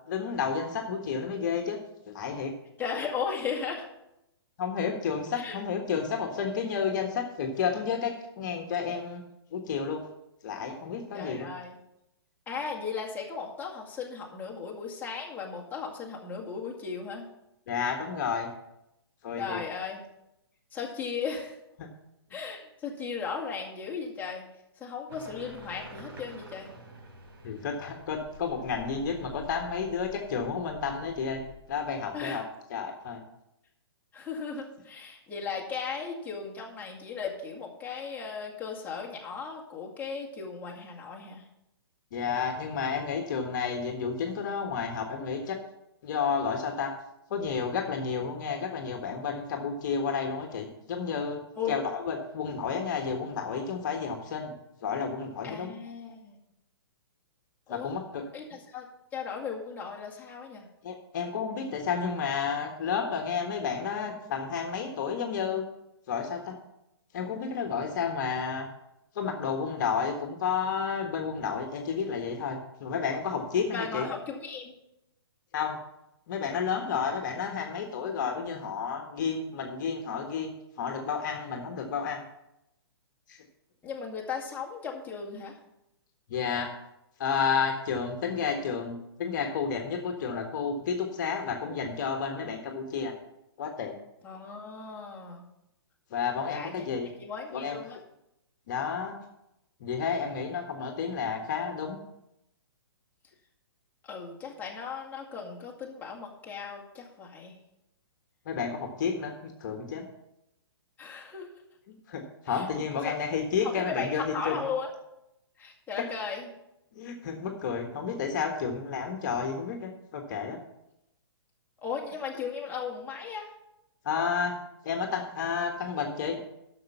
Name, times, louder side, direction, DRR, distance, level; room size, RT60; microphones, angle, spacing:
voice 1, 0.1-1.8 2.1-2.5 4.6-9.2 9.5-10.0 10.4-11.5 17.7-18.5 19.2-19.6 27.4-31.4 31.7-32.4 32.7-33.2 42.1-45.6 46.0-46.9 47.3-51.4 51.7-54.5 54.8-55.7 57.7-58.2 60.8-65.6 66.1-66.6 67.1-68.7 69.1-74.0 75.5-75.8 76.3-82.2 83.3-83.4 86.3-86.7 87.2-93.1 93.6-93.9 96.1-97.1 97.5-97.8 98.7-99.1 99.8-102.0 108.4-110.1 112.1-114.6 116.0-116.1 116.9-120.6 124.0-124.5 124.8-126.4, left 6 dB, 45° left, 4 dB, 1.5 m, -31 dB
voice 2, 2.8-3.9 5.4-5.6 11.1-11.8 12.5-17.3 19.4-20.0 20.7-21.6 22.3-24.5 24.8-26.7 32.1-32.4 34.1-41.5 51.6-51.8 55.4-56.4 57.7-57.9 58.3-60.7 73.7-74.7 83.8-85.6 94.2-95.4 96.5-98.0 104.0-107.6 111.0-111.5 112.5-113.2 113.6-114.9 115.6-116.5 121.8-123.5, left 6 dB, 10° left, -3 dB, 2.0 m, -36 dB
sound 1, 25.1-32.4, equal, 60° right, 3.3 m, -48 dB
11.5 x 6.7 x 5.8 m, 0.86 s
figure-of-eight pair, 120°, 14 cm